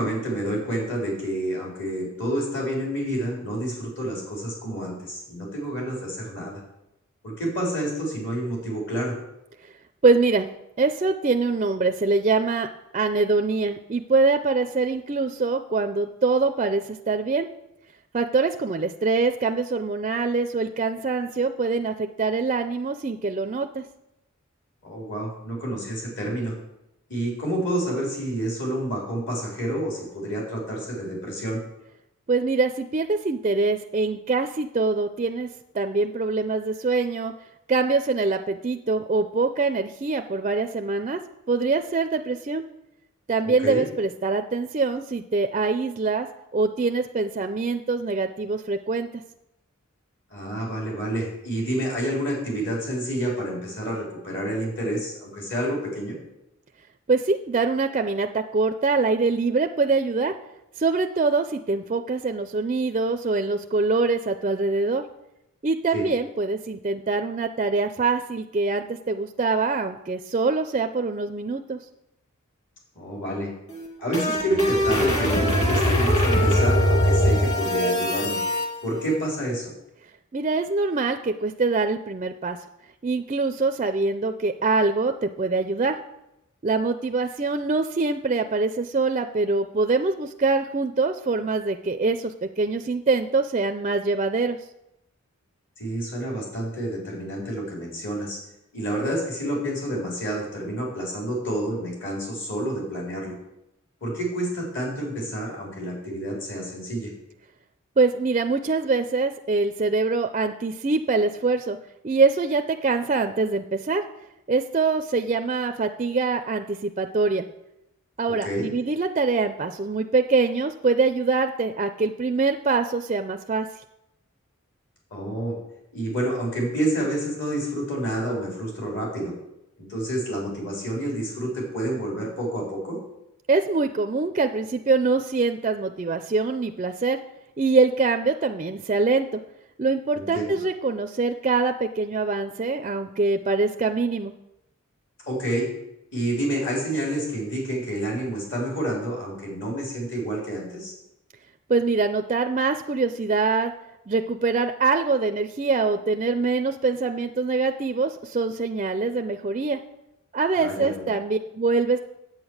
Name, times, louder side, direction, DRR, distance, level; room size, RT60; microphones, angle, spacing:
voice 1, 0.0-6.6 7.2-9.1 24.8-26.5 27.1-31.6 43.4-43.8 50.3-56.2 65.9-66.0 73.0-73.5 74.0-78.4 78.8-79.7 95.8-98.4 98.7-103.3 104.0-107.1 118.3-118.7 125.1-125.5 125.9-129.3 129.8-133.0 140.1-140.6 145.3-145.7 146.1-150.9 160.6-161.1, right 1 dB, 60° left, -2 dB, 4.3 m, -29 dB
voice 2, 10.0-10.5 10.8-12.7 12.9-17.5 18.1-23.8 32.3-35.5 35.7-37.3 37.7-41.2 41.5-42.6 43.3-46.3 46.5-49.1 57.1-60.3 60.8-65.0 65.6-71.8 80.3-82.6 83.0-86.0 86.6-94.6 108.0-111.8 112.0-114.0 114.5-117.5 118.2-123.7 133.5-137.2 137.6-139.4 139.8-144.3 151.7-153.7 154.1-159.8 160.3-162.0, right 3 dB, 30° right, 7 dB, 0.4 m, -24 dB
sound 1, 73.7-78.7, left 1 dB, 30° left, 2.2 m, -21 dB
8.9 x 8.5 x 6.4 m, 0.87 s
head